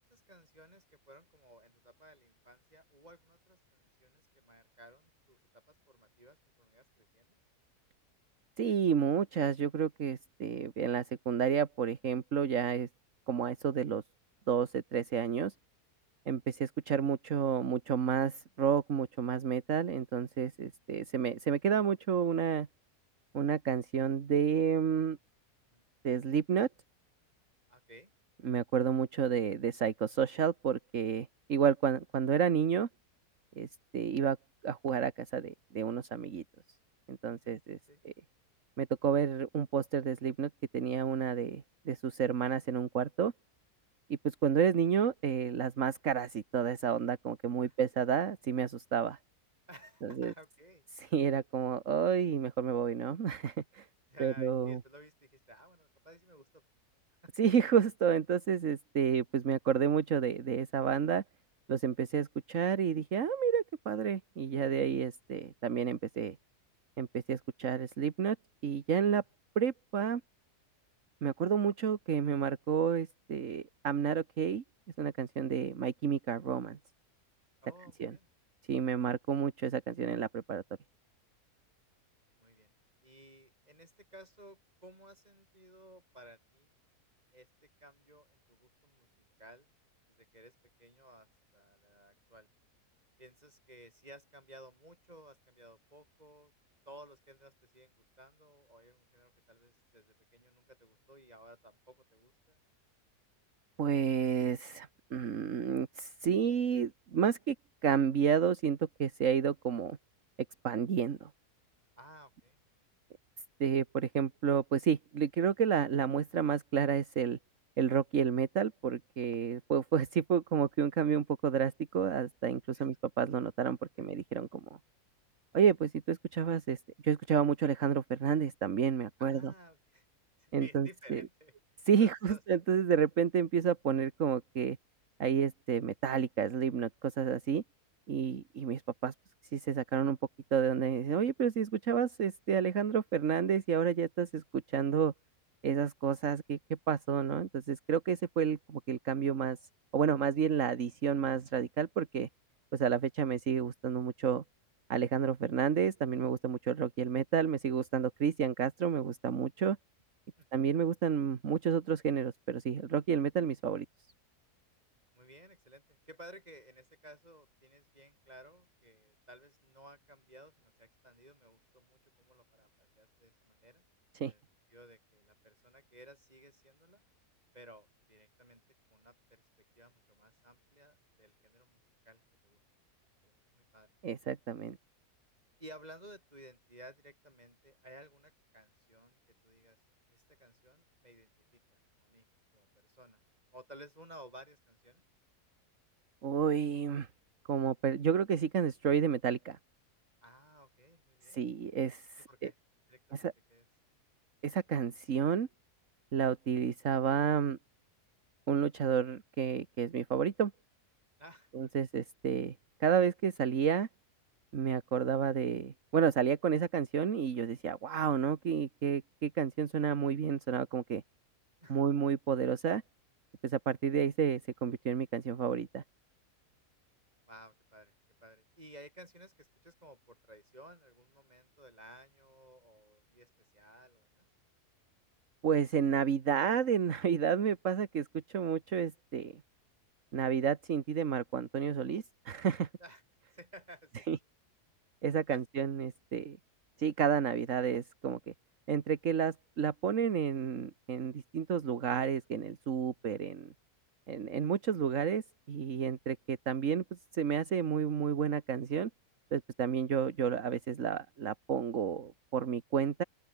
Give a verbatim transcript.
Estas canciones que fueron como en tu etapa de la infancia, ¿hubo algunas otras canciones que marcaron tus etapas formativas conforme ibas creciendo? Sí, muchas. Yo creo que, este, en la secundaria, por ejemplo, ya es como a eso de los doce, trece años, empecé a escuchar mucho mucho más rock, mucho más metal. Entonces, este, se me se me queda mucho una una canción de, mm, de Slipknot. Ah, okey. Me acuerdo mucho de de Psychosocial, porque igual cuan cuando era niño, este, iba a jugar a casa de de unos amiguitos. Entonces, Sí. este, me tocó ver un póster de Slipknot que tenía una de de sus hermanas en un cuarto. Y, pues, cuando eres niño, eh, las máscaras y toda esa onda como que muy pesada, sí me asustaba. Entonces, Okey. sí era como: "Ay, mejor me voy", ¿no? Ya, y Pero después lo viste y dijiste: "Ah, bueno, capaz y sí me gustó". sí, justo. Entonces, este, pues, me acordé mucho de de esa banda, los empecé a escuchar y dije: "Ah, mira qué padre". Y ya de ahí, este, también empecé empecé a escuchar Slipknot. Y ya en la prepa, me acuerdo mucho que me marcó, este, I'm Not Okay, es una canción de My Chemical Romance, esa Oh, canción. okey. Sí, me marcó mucho esa canción en la preparatoria. Muy bien. Y en este caso, ¿cómo has sentido para ti este cambio en tu gusto musical desde que eres pequeño hasta la edad actual? ¿Piensas que sí has cambiado mucho, has cambiado poco, todos los géneros te siguen gustando, o hay algún género que tal vez desde pequeño nunca te gustó y ahora tampoco te gusta? Pues, mm, sí, más que cambiado, siento que se ha ido como expandiendo. Ah, okey. Este, por ejemplo, pues sí, le creo que la la muestra más clara es el el rock y el metal, porque fue fue sí fue como que un cambio un poco drástico, hasta incluso mis papás lo notaron porque me dijeron como: "Oye, pues si tú escuchabas", este, yo escuchaba mucho Alejandro Fernández también, me acuerdo. Ah, sí, es Entonces diferente, sí, las cosas. justo, entonces de repente empiezo a poner como que ahí, este, Metallica, Slipknot, cosas así, y y mis papás, pues, sí se sacaron un poquito de onda y me dicen: "Oye, pero si escuchabas, este, Alejandro Fernández y ahora ya estás escuchando esas cosas, ¿qué qué pasó?", ¿no? Entonces, creo que ese fue el como que el cambio más, o bueno, más bien la adición más radical, porque, pues, a la fecha me sigue gustando mucho Alejandro Fernández, también me gusta mucho el rock y el metal, me sigue gustando Cristian Castro, me gusta mucho, y pues también me gustan muchos otros géneros, pero sí, el rock y el metal, mis favoritos. Muy bien, excelente. Qué padre que en este caso tienes bien claro que tal vez no ha cambiado, sino que ha expandido. Me gustó mucho cómo lo parafraseaste de esa manera, en Sí, el sentido de que la persona que eras sigue siéndola, pero directamente con una perspectiva mucho más amplia del género musical que te gusta. Excelente, muy padre. exactamente. Y hablando de tu identidad directamente, ¿hay alguna canción que tú digas, esta canción me identifica a mí como persona? O tal vez una o varias canciones. Uy, como per yo creo que Seek and Destroy de Metallica. Ah, okey, muy bien. Sí, ¿Y es, por eh, qué? esa Directamente, ¿qué es? esa canción la utilizaba mm, un luchador que que es mi favorito. Ah, Entonces, este, cada vez que salía, me acordaba de bueno, salía con esa canción y yo decía: "Guau", ¿no? Qué qué qué canción suena muy bien, sonaba como que muy, muy poderosa, y pues a partir de ahí se se convirtió en mi canción favorita. guau, qué padre, qué padre. ¿Y hay canciones que escuchas como por tradición, en algún momento del año, o un día especial, o demás? Pues en Navidad, en Navidad me pasa que escucho mucho, este, Navidad sin ti de Marco Antonio Solís. Sí. Sí, esa canción, este, sí, cada Navidad es como que entre que las la ponen en en distintos lugares, que en el súper, en en en muchos lugares, y entre que también, pues, se me hace muy muy buena canción, entonces, pues, también yo yo a veces la la pongo por mi cuenta.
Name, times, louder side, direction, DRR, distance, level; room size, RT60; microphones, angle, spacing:
voice 1, 0.0-7.4 25.7-25.8 27.7-28.1 37.3-37.6 37.9-38.0 47.6-47.7 49.7-50.8 54.1-56.6 57.2-57.3 59.1-59.2 77.6-78.3 82.4-82.7 83.0-86.7 87.3-87.5 87.8-89.1 89.4-89.7 90.2-90.5 90.8-91.3 91.5-92.5 93.2-96.5 96.9-102.6 112.0-112.9 122.7-122.9 124.0-124.1 129.2-130.0 130.4-132.4 160.4-160.5 165.1-173.8 174.2-174.4 174.7-177.0 177.5-178.6 178.9-179.4 179.8-181.8 182.1-182.6 183.2-183.9 185.6-189.2 189.4-189.8 190.1-192.3 192.5-193.2 193.5-195.0 200.2-201.5 202.3-202.5 202.9-203.6 211.2-211.8 221.6-221.8 227.3-227.9 228.2-234.2 242.8-243.0 243.3-244.1 245.3-245.4, right 1 dB, 25° right, 7.9 m, -56 dB
voice 2, 8.6-12.9 13.3-14.0 14.5-15.5 16.3-22.7 23.3-25.2 26.0-26.7 28.4-32.9 33.6-34.4 34.6-36.4 37.1-37.8 38.0-38.1 38.8-43.3 44.1-49.2 50.0-50.3 50.9-53.8 54.2-54.8 57.4-61.2 61.7-66.4 67.0-68.4 68.6-69.2 69.5-70.2 71.2-74.6 75.0-76.8 78.0-78.2 78.7-80.6 103.8-107.5 107.8-110.0 110.6-111.3 113.6-117.4 117.8-124.6 125.5-126.8 127.0-129.5 130.5-131.2 131.9-134.8 135.2-137.6 138.1-139.1 139.5-140.2 140.5-145.1 145.6-149.6 149.9-152.3 152.7-154.4 154.9-159.8 160.5-163.8 174.1-174.3 184.0-184.8 196.2-197.1 197.5-199.6 201.3-202.5 203.1-203.3 204.4-205.5 206.1-207.6 208.5-210.5 211.5-212.5 212.8-213.9 214.5-221.0 221.7-222.8 223.4-225.8 235.4-239.4 240.1-242.7 244.1-244.2 245.0-246.4 246.8-248.3 248.7-253.5 254.1-255.2 255.5-256.8 257.1-258.9 259.3-263.0, right 7 dB, 55° right, 1.6 m, -30 dB
open air
omnidirectional pair, 1.6 m